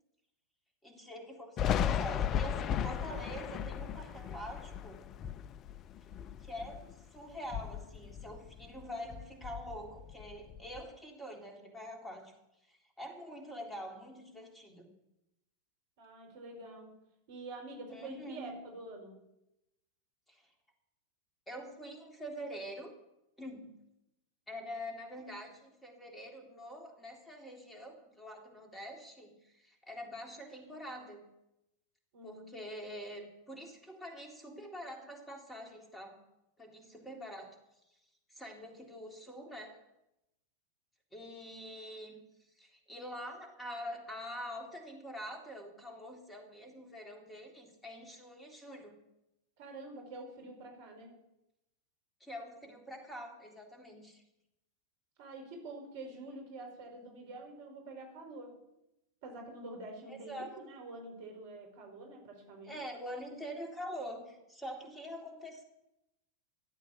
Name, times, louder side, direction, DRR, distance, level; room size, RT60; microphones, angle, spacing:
voice 1, 0.8-5.0 6.4-12.4 12.7-14.9 17.9-18.7 20.3-20.5 21.5-22.9 23.4-23.8 24.5-31.3 32.2-36.2 36.6-37.5 38.3-39.8 41.1-42.3 42.6-49.0 52.2-54.2 60.1-60.7 62.6-65.6, equal, 10° left, 2 dB, 3.6 m, -45 dB
Thunder, 1.6-7.0 7.4-8.8 9.1-10.8, left 9 dB, 30° left, 0.5 m, -36 dB
voice 2, 16.0-16.9 17.3-19.2 32.1-32.7 49.6-51.1 55.2-58.5 59.2-62.8, right 2 dB, 50° right, 1 dB, 4.8 m, -47 dB
15.5 x 8.4 x 8.5 m, 0.89 s
figure-of-eight pair, 90°, 0 cm